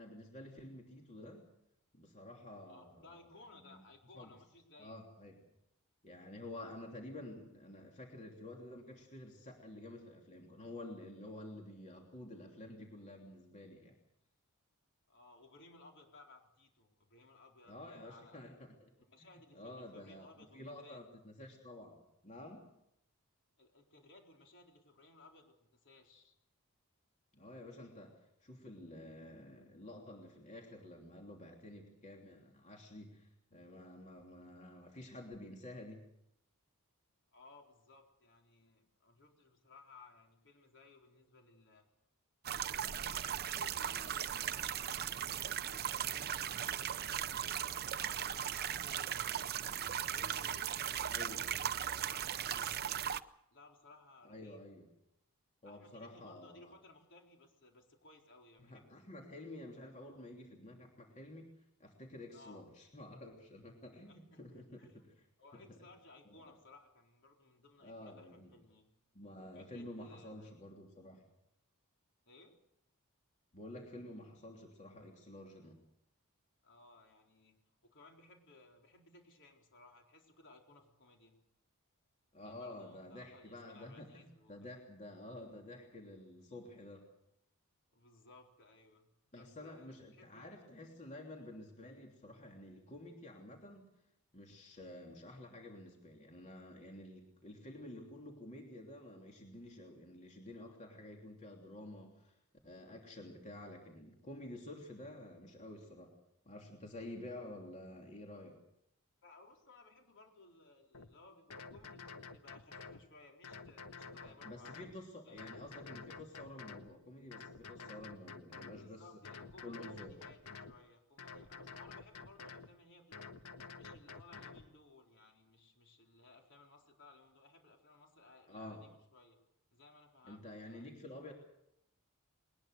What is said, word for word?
انا بالنسبه لي فيلم تيتو ده بصراحه اه ده ايقونه، ده ايقونه مفيش مفيش زيه. اه ايوه. يعني هو انا تقريبا انا فاكر في الوقت ده ما كانش فيه غير السقا اللي جامد في الافلام، كان هو اللي اللي هو اللي بيقود الافلام دي كلها بالنسبه لي يعني. اه وابراهيم الابيض بقى بعد تيتو، ابراهيم الابيض اه يا يا باشا. على المشاهد اللي في اه في ابراهيم ده الابيض وفي لقطه ما والكادرات. بتتنساش طبعا. نعم. ال- الكادرات والمشاهد اللي في ابراهيم الابيض ما تتنساش. اه يا باشا، انت شوف ال- اللقطة اللي في الآخر لما قال له بعتني بكام يا عشري. آه، ما ما ما ما فيش حد بينساها دي. اه بالظبط، يعني ما شفتش بصراحه يعني فيلم زيه بالنسبه لل للافلام الكوميديه اللي ايوه لا بصراحه ايوه رهيب. ايوه. هو احمد حلمي بصراحة برضه اديله فتره مختفي، بس بس كويس قوي بحبه. أحمد حلمي، أنا مش عارف، أول ما يجي في دماغي أحمد حلمي أفتكر إكس اه لارج ما أعرفش أنا. هو اكس لارج ايقونه بصراحه، كان برضه من ضمن ايقونات اه احمد يعني، حلمي. ما فيلم فكره ما آه، حصلش برضو بصراحة. ايه. بقول لك فيلم ما حصلش بصراحة، إكس لارج ده. اه يعني وكمان بحب بحب زكي شان بصراحه، تحسه كده ايقونه في الكوميديا. آه، اه برضه ده بتاع ضحك ياسمين بقى عبد ده. العزيز ده و... ده ده اه ده ضحك للصبح ده. بالظبط ايوه. بس طب انا مش انت بتحب. عارف، تحس ان دايما بالنسبه لي بصراحه يعني الكوميدي عامه مش مش احلى حاجه بالنسبه لي. يعني انا يعني ال- الفيلم اللي كله كوميديا ده ما ما يشدنيش قوي. يعني اللي يشدني اكتر حاجه يكون فيها دراما، آه، اكشن بتاع، لكن كوميدي صرف ده مش قوي الصراحه. ما اعرفش انت زيي بقى ولا ايه رايك؟ لا بص انا بحب برضو ال- اللي هو بيبقى الكوميدي المفروض تبقى خفيفه شويه، مش ت- مش تبقى برضو بس في عامل قصه، يعني زي. قصدك ان في قصه ورا الموضوع، كوميدي بس في قصه ورا الموضوع، ما يبقاش بس بالظبط يعني كوميدي كله كوميدي هزار. هادف شويه، كوميدي بس. وانا بحب برضو الافلام اللي هي بتبقى مش اللي طالع اليومين دول، يعني مش مش اللي هي الافلام المصري اللي طالع اليومين دول. احب الافلام المصري القديمه اه شويه، زي ما انا انت فهمتك يعني كده. ليك في الابيض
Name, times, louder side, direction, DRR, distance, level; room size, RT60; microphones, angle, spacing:
voice 1, 0.0-1.5 1.9-3.2 3.6-3.8 4.1-4.3 4.8-5.3 6.0-14.0 17.7-18.9 19.2-19.3 19.5-20.3 20.5-22.7 27.3-36.0 51.1-51.5 54.2-54.9 55.6-56.7 58.6-61.5 61.8-65.3 65.5-65.9 66.2-66.6 67.8-68.5 69.1-71.3 73.5-75.8 82.3-87.0 89.3-93.9 94.3-102.4 102.6-106.1 106.4-108.6 114.2-119.2 119.6-120.1 128.5-128.8 130.2-131.3, left 1 dB, 35° left, 1 dB, 3.2 m, -50 dB
voice 2, 2.7-5.0 15.1-18.5 19.1-21.0 23.6-26.3 37.3-41.8 42.9-47.7 48.3-49.8 50.1-52.8 53.5-54.6 55.6-59.0 62.3-62.7 64.1-65.1 65.4-68.9 69.5-70.5 72.2-72.5 76.6-81.4 82.4-84.7 87.9-90.5 109.2-115.4 118.8-129.4 129.7-131.0, left 2 dB, 55° left, 1 dB, 4.2 m, -60 dB
sound 1, 42.4-53.2, right 9 dB, 45° right, 0.7 m, -38 dB
sound 2, 110.9-111.1 111.5-113.0 113.4-115.0 115.4-116.9 117.3-118.8 119.2-120.8 121.2-122.7 123.1-124.7, left 5 dB, 90° left, 1.4 m, -50 dB
21.5 x 20.0 x 6.7 m, 0.78 s
head